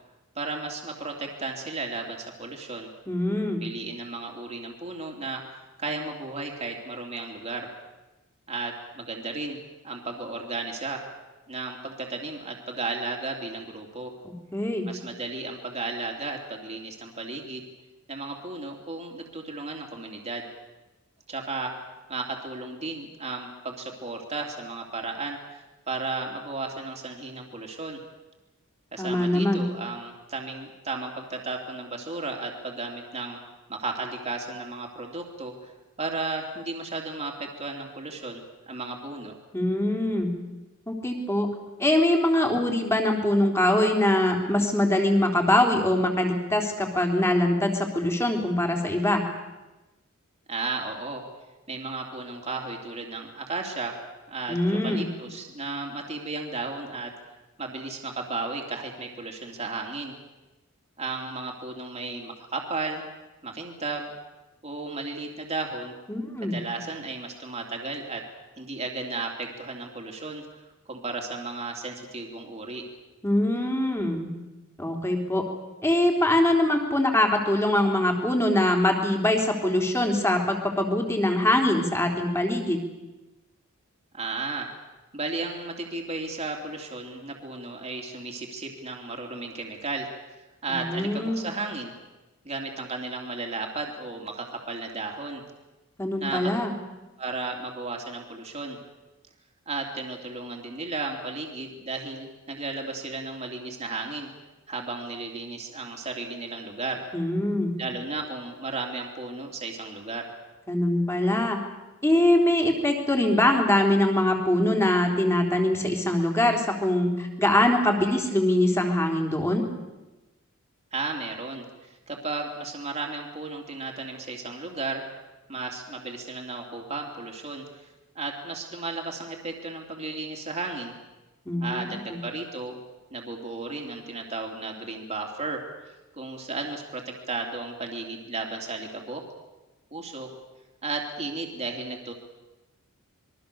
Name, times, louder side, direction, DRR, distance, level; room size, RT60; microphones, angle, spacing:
voice 1, 0.3-2.9 3.6-7.7 8.5-9.6 9.8-11.0 11.5-14.2 14.9-17.7 18.1-20.5 21.3-21.8 22.1-28.0 28.9-33.4 33.7-35.7 36.0-39.3 50.5-51.2 51.7-54.0 54.3-57.1 57.6-60.1 61.0-63.1 63.4-64.1 64.6-65.9 66.4-68.2 68.6-70.5 70.9-72.8 84.1-84.7 85.1-90.1 90.6-91.9 92.4-95.4 96.2-96.5 97.2-98.8 99.7-104.3 104.7-107.1 107.8-110.3 120.9-125.1 125.5-127.8 128.1-130.9 131.6-132.8 133.1-139.2 139.9-140.3 140.8-142.1, right 3 dB, 30° right, 1 dB, 3.1 m, -34 dB
voice 2, 3.1-3.6 14.2-14.9 29.0-29.6 39.5-40.3 40.9-41.5 41.8-49.2 54.5-55.0 66.1-66.6 73.2-74.3 74.8-75.5 75.8-82.8 90.7-91.5 96.0-96.7 107.1-107.7 110.7-111.6 112.0-119.6 131.5-132.2, left 1 dB, 10° left, 3 dB, 3.6 m, -23 dB
27.0 x 22.5 x 7.0 m, 1.1 s
head